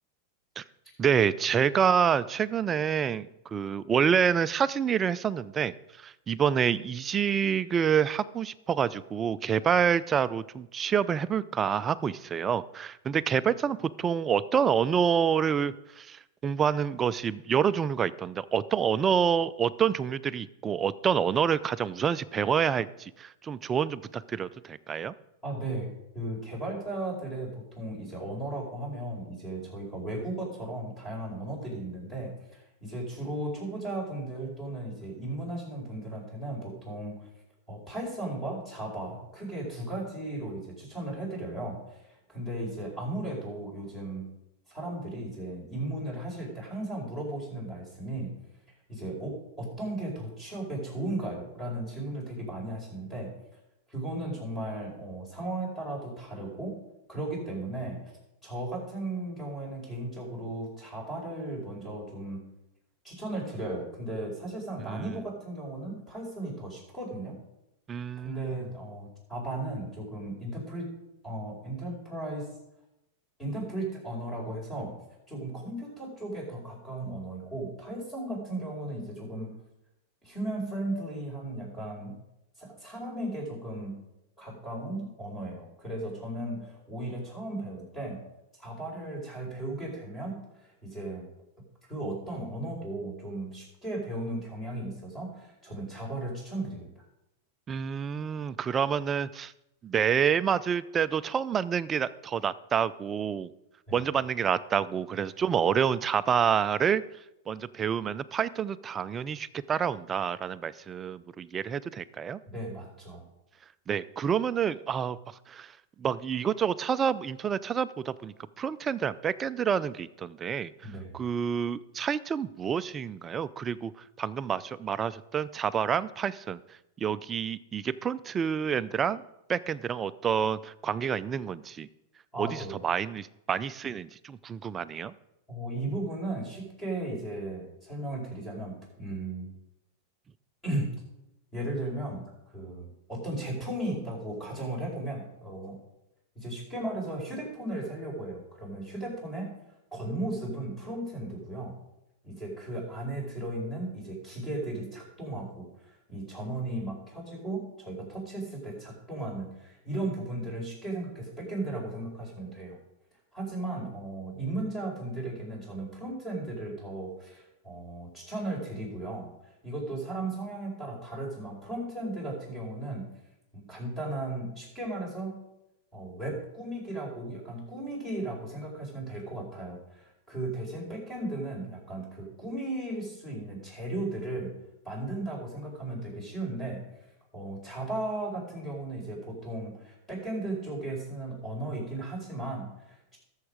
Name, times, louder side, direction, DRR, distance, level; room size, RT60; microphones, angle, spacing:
voice 1, 1.0-25.1 64.9-65.2 67.9-68.6 97.7-99.5 99.8-103.5 103.9-107.0 107.5-112.4 113.9-126.6 127.0-129.2 129.5-131.9 132.4-135.1, right 7 dB, 20° right, 15 dB, 0.4 m, -28 dB
voice 2, 25.4-25.9 26.1-37.3 37.7-44.3 44.7-48.3 48.9-53.3 53.9-56.8 57.1-58.0 58.4-62.4 63.0-67.4 68.2-70.9 71.2-72.5 73.4-74.9 75.3-79.6 80.2-82.2 82.6-84.0 84.4-88.2 88.6-91.3 91.9-96.9 103.9-104.0 112.5-113.2 120.8-121.1 132.3-132.8 135.5-139.5 140.6-140.9 141.5-142.2 142.5-145.8 146.3-149.5 149.9-151.7 152.2-162.8 163.3-169.3 169.6-173.1 173.5-175.4 175.9-184.5 184.8-186.8 187.3-193.2, right 2 dB, 10° left, -2 dB, 4.7 m, -36 dB
13.0 x 7.3 x 5.1 m, 0.89 s
supercardioid pair, 140°, 0 cm